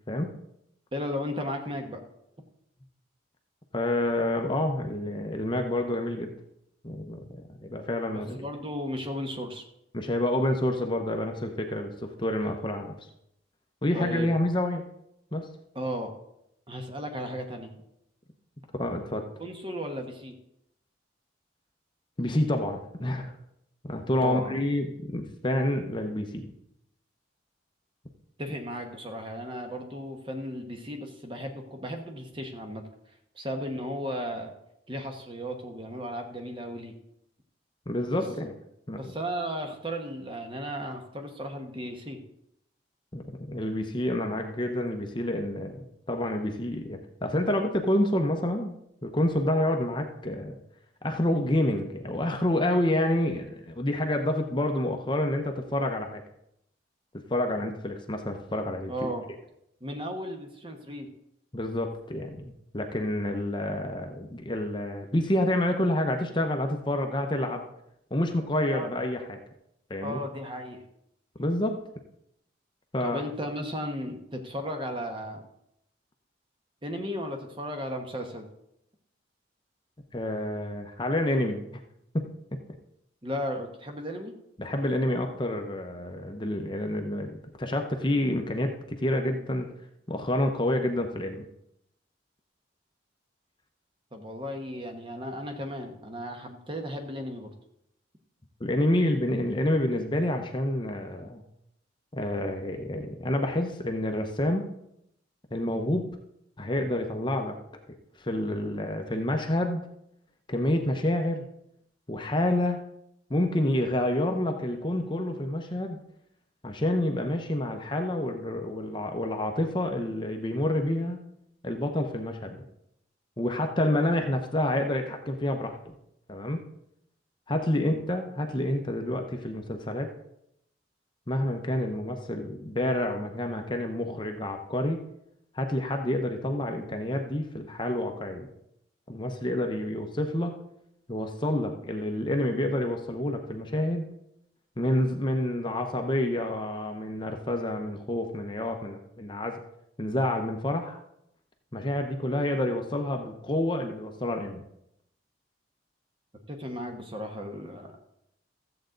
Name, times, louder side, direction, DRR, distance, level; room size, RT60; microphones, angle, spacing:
voice 1, 0.9-2.0 8.1-9.6 13.9-14.3 15.7-16.1 16.7-17.8 19.4-20.3 24.2-24.6 28.4-32.8 33.3-34.5 34.9-36.9 38.1-38.2 39.0-42.2 58.9-59.3 59.8-61.1 68.7-68.9 70.0-70.8 73.0-75.4 76.8-78.5 83.2-84.3 94.1-97.5 127.8-128.0 156.5-158.0, equal, 25° right, 4 dB, 1.2 m, -35 dB
voice 2, 3.7-6.3 6.8-7.2 7.6-8.4 9.9-12.9 13.8-14.8 15.3-15.5 18.7-19.2 22.2-23.3 23.8-26.5 37.9-38.5 38.9-39.1 43.1-50.6 51.0-56.2 57.3-59.1 61.5-67.6 68.1-69.4 69.9-70.2 71.4-71.8 72.9-73.2 80.1-81.6 82.1-82.2 84.6-89.7 90.1-91.5 98.6-101.4 102.1-104.7 105.5-106.1 106.6-107.5 108.2-109.8 110.5-111.4 112.1-112.8 113.3-116.0 116.6-121.2 121.6-122.6 123.4-125.9 126.3-126.6 127.5-130.1 131.3-135.0 135.5-138.5 139.1-140.5 141.1-144.0 144.8-149.6 150.0-151.0 151.7-154.6, left 1 dB, 25° left, 4 dB, 0.8 m, -28 dB
13.5 x 7.9 x 3.9 m, 0.78 s
head